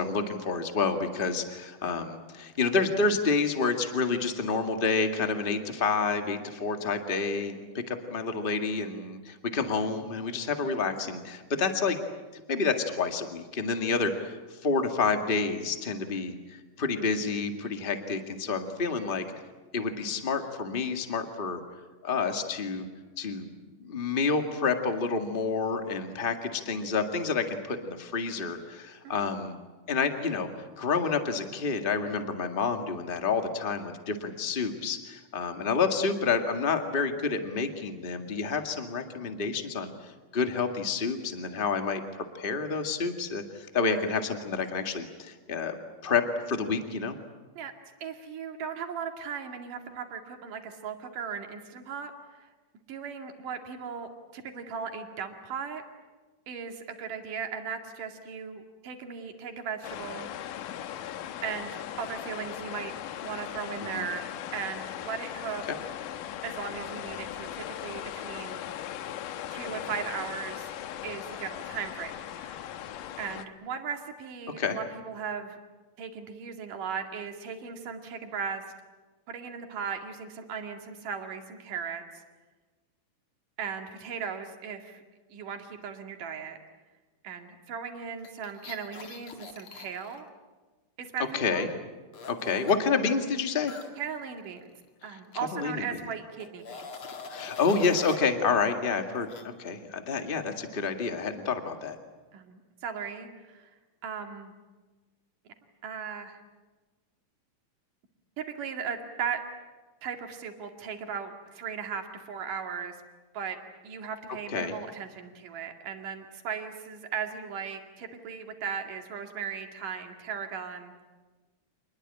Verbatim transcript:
I'm looking for as well because um, you know there's there's days where it's really just a normal day, kind of an eight to five, eight to four type day. Pick up my little lady and we come home and we just have a relaxing. But that's like maybe that's twice a week, and then the other four to five days tend to be pretty busy, pretty hectic, and so I'm feeling like it would be smart for me, smart for us to to meal prep a little more and package things up, things that I can put in the freezer um, and I, you know, growing up as a kid, I remember my mom doing that all the time with different soups. Um, and I love soup, but I, I'm not very good at making them. Do you have some recommendations on good, healthy soups, and then how I might prepare those soups? Uh, that way, I can have something that I can actually uh, prep for the week. You know? Yeah, t- if you don't have a lot of time and you have the proper equipment like a slow cooker or an instant pot, doing what people typically call a dump pot is a good idea. And that's just you take a meat, take a vegetable, and other feelings you might want to throw in there and let it cook Okay. as long as you need it to. Typically between two and five hours is the time frame. And one recipe a Okay. lot of people have taken to using a lot is taking some chicken breast, putting it in the pot, using some onions, some celery, some carrots, and potatoes if you want to keep those in your diet, and throwing in some cannellini beans and some kale is beneficial. Okay. Okay. What kind of beans did you say? Cannellini beans, um, also known Catalina as beans. white kidney beans. Oh, yes. Okay. All right. Yeah, I've heard. Okay. Uh, that. Yeah, that's a good idea. I hadn't thought about that. Um, celery. Um, yeah. Uh, typically, the, uh, that type of soup will take about three and a half to four hours, but you have to pay Okay. minimal attention to it. And then spices as you like. Typically, with that is rosemary, thyme, tarragon,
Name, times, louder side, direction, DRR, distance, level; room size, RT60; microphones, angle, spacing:
voice 1, 0.0-12.0 12.5-19.2 19.7-21.6 22.0-22.9 23.2-29.5 29.9-30.5 30.8-47.1 63.9-64.0 65.7-65.8 74.6-74.8 91.3-91.7 92.3-93.7 95.5-96.0 97.3-102.0 114.5-114.7, left 4 dB, 20° left, 6 dB, 1.6 m, -29 dB
voice 2, 48.0-52.5 52.9-55.8 56.5-60.3 61.4-62.9 63.2-65.6 66.4-68.8 69.5-70.7 71.0-72.8 73.2-75.6 76.0-78.6 79.3-82.0 83.6-85.0 85.3-86.6 87.2-90.3 91.0-91.7 94.0-94.7 95.0-96.8 102.3-103.7 104.0-104.5 105.8-106.4 108.4-109.4 110.0-113.0 113.3-113.6 113.8-120.9, right 6 dB, 85° right, 5 dB, 3.8 m, -37 dB
sound 1, 59.8-73.5, left 11 dB, 85° left, 2.6 m, -38 dB
sound 2, 88.2-90.2 92.1-92.8 93.7-95.1 95.3-95.6 96.4-98.2 99.2-99.4, left 4 dB, 45° left, 2.5 m, -44 dB
27.0 x 21.0 x 9.0 m, 1.3 s
omnidirectional pair, 3.7 m